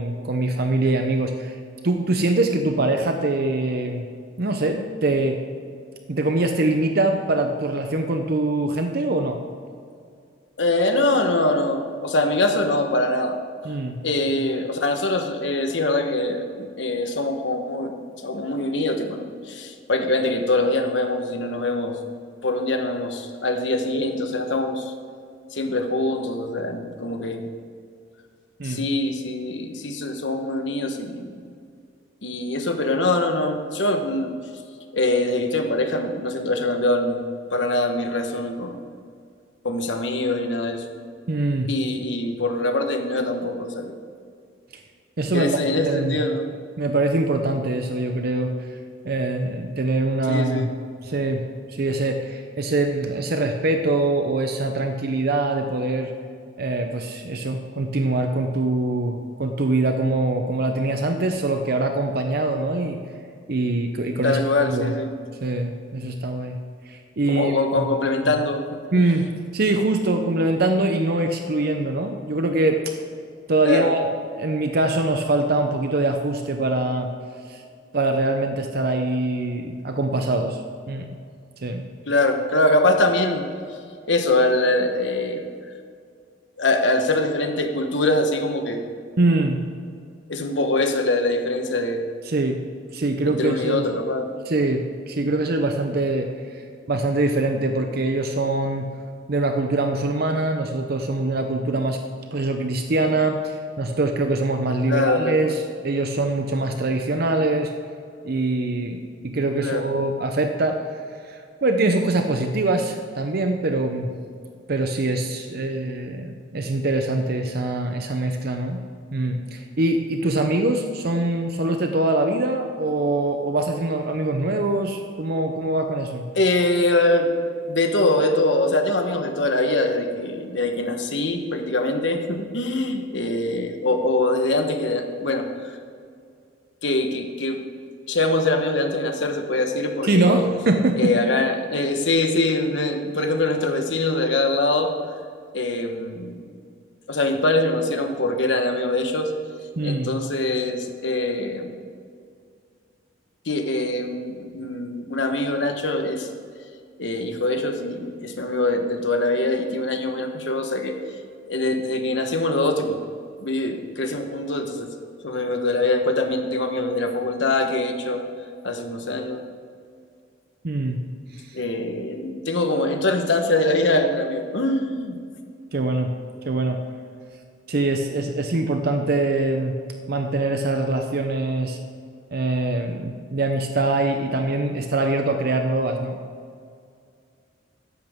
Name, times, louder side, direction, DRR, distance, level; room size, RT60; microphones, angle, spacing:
voice 1, 0.0-1.6 1.8-4.1 4.4-5.4 6.1-9.4 13.6-14.0 28.6-28.8 41.3-41.7 45.2-46.2 46.8-48.5 49.0-50.7 51.0-51.4 51.7-56.1 56.6-63.0 63.5-64.9 65.4-66.6 66.9-67.9 68.2-68.3 68.9-69.3 69.5-73.0 73.5-74.1 74.4-77.1 77.5-77.6 77.9-80.6 80.9-81.1 81.6-81.8 89.2-89.6 92.3-92.6 92.9-93.9 94.5-96.3 96.5-98.9 99.3-102.0 102.3-107.7 108.2-110.8 111.3-114.1 114.7-118.8 119.1-126.3 140.0-141.2 149.8-150.2 170.6-171.0 171.3-171.4 175.7-176.1 176.5-176.8 177.7-179.8 180.1-181.8 182.3-186.2, right 2 dB, 60° right, 5 dB, 0.7 m, -23 dB
voice 2, 10.6-13.4 14.0-22.0 22.4-24.9 25.5-27.5 28.6-31.3 32.2-34.4 34.9-38.8 39.6-40.8 41.7-43.9 45.3-46.5 50.3-50.7 64.2-65.1 67.3-68.6 68.9-69.1 73.6-73.9 82.1-83.5 84.1-85.5 86.6-88.9 90.3-92.1 93.3-94.3 104.9-105.5 109.6-109.8 126.3-127.3 127.7-135.5 136.8-137.6 138.1-140.5 140.9-144.9 145.5-146.5 147.1-149.3 149.8-151.8 153.5-156.3 157.0-160.9 161.5-163.0 163.4-164.9 165.2-168.2 168.6-169.4 171.5-175.2, left 2 dB, 75° left, 5 dB, 1.2 m, -23 dB
14.0 x 10.5 x 3.6 m, 2.2 s
head